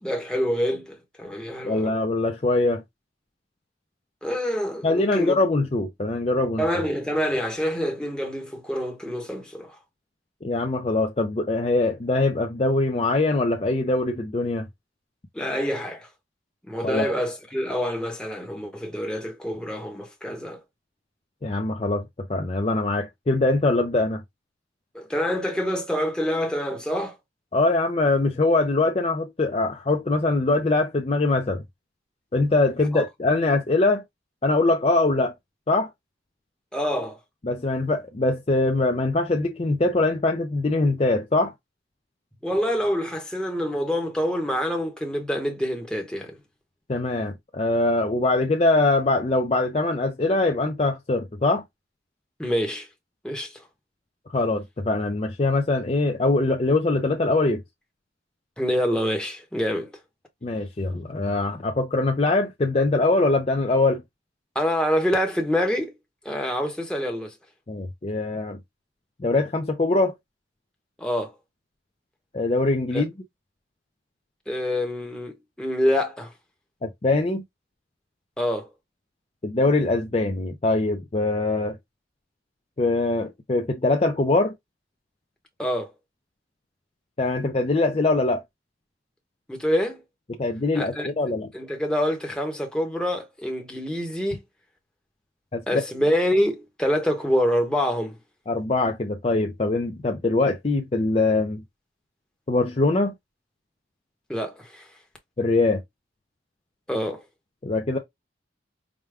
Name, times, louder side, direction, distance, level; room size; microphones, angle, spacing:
voice 1, 0.0-2.0 4.2-5.4 6.6-9.8 15.3-16.1 16.7-20.6 24.9-27.2 32.9-33.0 36.7-37.2 42.4-46.4 52.4-52.9 53.2-53.5 58.6-59.9 64.5-65.9 66.2-67.3 71.0-71.3 72.9-73.0 74.5-76.3 78.4-78.7 85.6-85.9 89.5-90.0 90.7-91.1 91.5-94.4 95.7-98.1 104.3-104.9 106.9-107.2, equal, 5° left, 0.9 m, -26 dB
voice 2, 1.6-2.8 4.8-6.6 10.4-14.7 16.8-17.1 21.4-24.2 27.5-31.6 32.3-34.0 34.4-35.3 35.7-35.9 37.4-41.5 46.9-51.6 54.3-57.6 60.4-64.0 67.7-68.6 69.2-70.1 72.3-73.1 76.8-77.4 79.4-81.8 82.8-84.5 87.2-88.4 90.4-91.5 95.5-95.6 98.5-101.6 102.5-103.1 105.4-105.8 107.6-108.0, left 2 dB, 35° left, 0.5 m, -23 dB
5.0 x 2.2 x 3.4 m
head